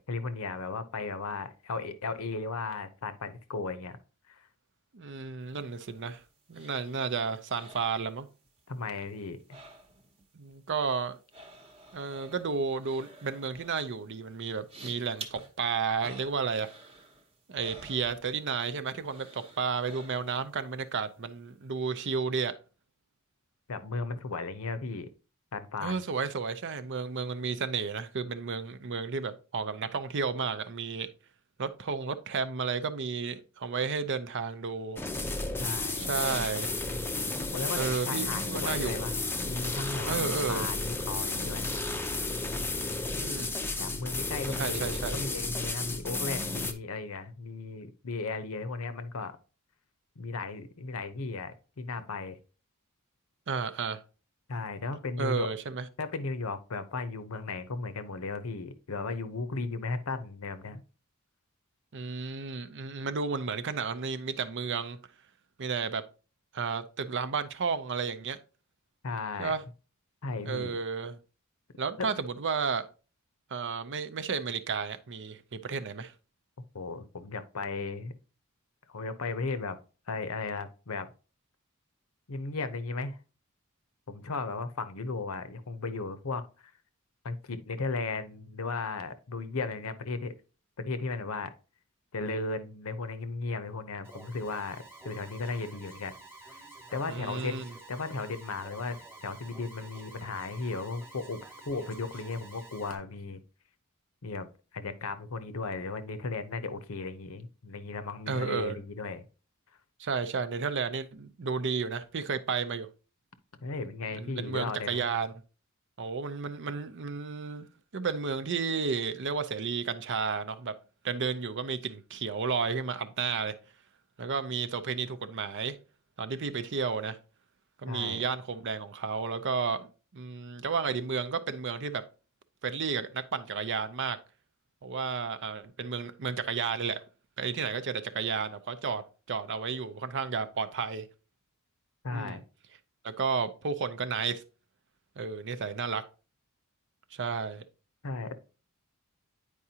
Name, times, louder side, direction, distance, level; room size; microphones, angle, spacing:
voice 1, 0.1-4.0 4.3-4.5 8.7-9.4 23.7-25.1 25.5-26.0 35.6-36.1 37.5-39.1 39.4-41.7 43.8-44.9 45.1-49.4 50.2-52.4 54.5-55.5 56.0-60.8 69.0-69.5 70.2-70.7 72.0-72.1 76.7-78.1 78.9-79.8 80.1-81.1 82.3-83.2 84.1-86.4 87.2-90.3 90.8-91.5 92.1-96.1 96.5-96.6 96.9-101.4 101.7-103.4 104.2-104.5 104.7-109.2 113.6-115.0 127.9-128.2 142.0-142.4 148.0-148.4, left 3 dB, 70° left, 0.8 m, -35 dB
voice 2, 4.9-6.2 6.5-8.3 10.3-11.2 11.9-16.7 17.5-22.6 25.8-31.1 31.6-35.0 36.0-36.7 37.7-39.0 40.1-40.7 43.1-43.5 44.6-45.2 53.5-54.0 55.2-55.9 61.9-65.0 65.6-66.0 66.5-68.4 69.4-69.6 70.4-71.2 71.8-72.9 73.5-76.1 97.1-97.7 108.3-108.8 110.0-112.9 114.1-115.3 116.0-117.7 117.9-120.7 121.0-123.5 124.2-125.8 126.2-127.2 127.8-132.0 132.6-134.2 134.8-137.0 137.4-141.1 142.1-142.4 143.0-144.4 145.2-146.0 147.1-147.6, right 5 dB, 55° right, 0.6 m, -32 dB
sound 1, 5.6-8.6 8.9-10.3 10.5-18.7 19.0-20.6 21.0-21.1, right 2 dB, 25° right, 0.9 m, -51 dB
sound 2, 35.0-46.7, left 3 dB, 10° left, 0.5 m, -33 dB
Alarm, 94.0-103.0, right 2 dB, 10° right, 1.2 m, -50 dB
9.1 x 4.8 x 2.8 m
head